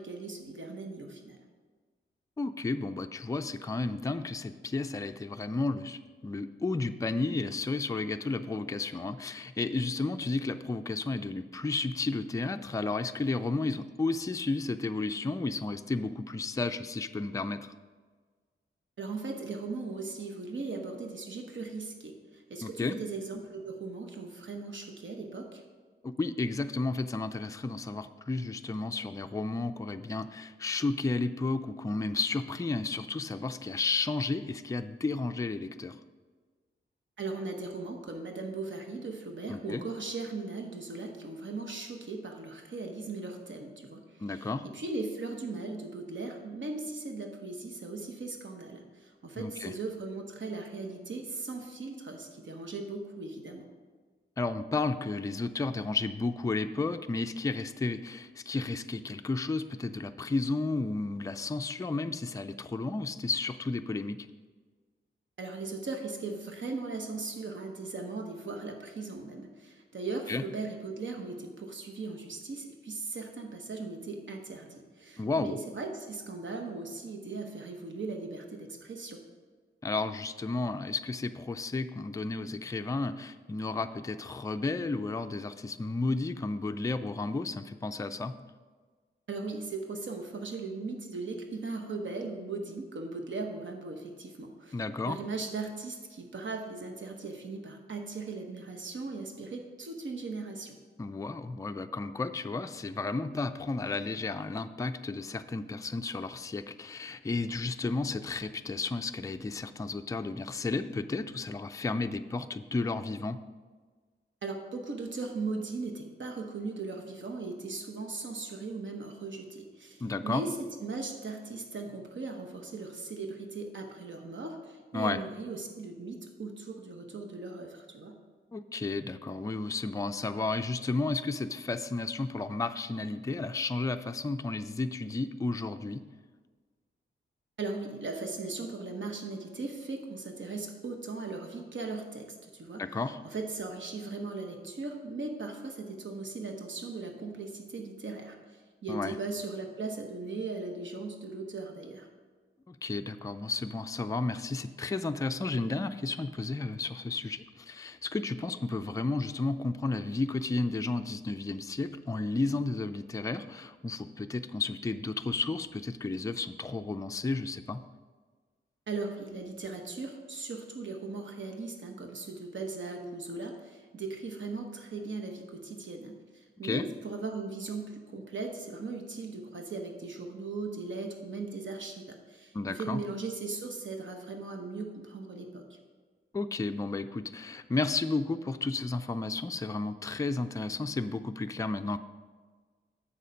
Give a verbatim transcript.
régaler celui d'Hernani au final. OK, bon, bah, tu vois, c'est quand même dingue que cette pièce, elle a été vraiment le le haut du panier et la cerise sur le gâteau de la provocation, hein. Et justement, tu dis que la provocation est devenue plus subtile au théâtre. Alors, est-ce que les romans, ils ont aussi suivi cette évolution ou ils sont restés beaucoup plus sages, si je peux me permettre? Alors en fait, les romans ont aussi évolué et abordé des sujets plus risqués. Est-ce que tu veux OK. des exemples de romans qui ont vraiment choqué à l'époque? Oui, exactement. En fait, ça m'intéresserait d'en savoir plus justement sur des romans qui auraient bien choqué à l'époque ou qui ont même surpris, hein, et surtout savoir ce qui a changé et ce qui a dérangé les lecteurs. Alors on a des romans comme Madame Bovary de Flaubert ou OK, encore Germinal de Zola qui ont vraiment choqué par leur réalisme et leur thème, tu vois. d'accord. Et puis Les Fleurs du Mal de Baudelaire, même si c'est de la poésie, ça a aussi fait scandale. En fait, OK. ces œuvres montraient la réalité sans filtre, ce qui dérangeait beaucoup évidemment. Alors on parle que les auteurs dérangeaient beaucoup à l'époque, mais est-ce qu'il restait est-ce qu'il risquait quelque chose, peut-être de la prison ou de la censure, même si ça allait trop loin, ou c'était surtout des polémiques? Alors les auteurs risquaient vraiment la censure, hein, des amendes et voire la prison même. D'ailleurs, OK. Flaubert et Baudelaire ont été poursuivis en justice et puis certains passages ont été interdits. Mais Waouh! c'est vrai que ces scandales ont aussi aidé à faire évoluer la liberté d'expression. Alors justement, est-ce que ces procès qu'on donnait aux écrivains, une aura peut-être rebelle ou alors des artistes maudits comme Baudelaire ou Rimbaud? Ça me fait penser à ça. Alors oui, ces procès ont forgé le mythe de l'écrivain rebelle ou maudit, comme Baudelaire ou Rimbaud, effectivement. Leur D'accord. image d'artiste qui brave les interdits a fini par attirer l'admiration et inspirer toute une génération. Waouh! Ouais, bah, comme quoi, tu vois, c'est vraiment pas à prendre à la légère, hein, l'impact de certaines personnes sur leur siècle. Et justement, cette réputation, est-ce qu'elle a aidé certains auteurs à devenir célèbres peut-être, ou ça leur a fermé des portes de leur vivant? Alors, beaucoup d'auteurs maudits n'étaient pas reconnus de leur vivant et étaient souvent censurés ou même rejetés. Mais D'accord. cette image d'artiste incompris a renforcé leur célébrité après leur mort et a Ouais. nourri aussi le mythe autour du retour de leur œuvre, tu vois. OK, d'accord. Oui, oui, c'est bon à savoir. Et justement, est-ce que cette fascination pour leur marginalité, elle a changé la façon dont on les étudie aujourd'hui? Alors oui, la fascination pour la marginalité fait qu'on s'intéresse autant à leur vie qu'à leur texte, tu vois. D'accord. En fait, ça enrichit vraiment la lecture, mais parfois ça détourne aussi l'attention de la complexité littéraire. Il y a Ouais. débat sur la place à donner à la légende de l'auteur d'ailleurs. OK, d'accord. Bon, c'est bon à savoir. Merci, c'est très intéressant. J'ai une dernière question à te poser, heu, sur ce sujet. Est-ce que tu penses qu'on peut vraiment justement comprendre la vie quotidienne des gens au dix-neuvième siècle en lisant des œuvres littéraires? Ou faut peut-être consulter d'autres sources? Peut-être que les œuvres sont trop romancées, je sais pas. Alors oui, la littérature, surtout les romans réalistes hein, comme ceux de Balzac ou Zola, décrit vraiment très bien la vie quotidienne. Mais OK. pour avoir une vision plus complète, c'est vraiment utile de croiser avec des journaux, des lettres ou même des archives. Le fait de D'accord. mélanger ces sources, ça aidera vraiment à mieux comprendre l'époque. OK, bon, bah, écoute, merci beaucoup pour toutes ces informations. C'est vraiment très intéressant. C'est beaucoup plus clair maintenant.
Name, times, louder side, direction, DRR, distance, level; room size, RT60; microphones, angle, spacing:
voice 1, 0.0-1.4 19.0-25.6 37.2-53.7 65.4-79.2 89.3-94.8 95.0-100.8 114.4-128.2 137.6-142.8 143.2-152.1 168.9-185.8, right 3 dB, 65° right, 4 dB, 0.9 m, -38 dB
voice 2, 2.4-17.7 22.6-23.0 26.0-36.0 39.5-39.8 44.2-44.6 49.4-49.7 54.4-64.3 70.3-70.4 75.2-75.6 79.8-88.3 94.7-95.2 101.0-113.4 120.0-120.4 124.9-125.2 128.5-136.0 142.8-143.2 148.9-149.2 152.7-167.8 176.6-176.8 182.5-183.0 186.3-192.0, left 3 dB, 15° left, 8 dB, 0.3 m, -32 dB
7.2 x 6.8 x 5.1 m, 1.4 s
wide cardioid pair, 90°, 21 cm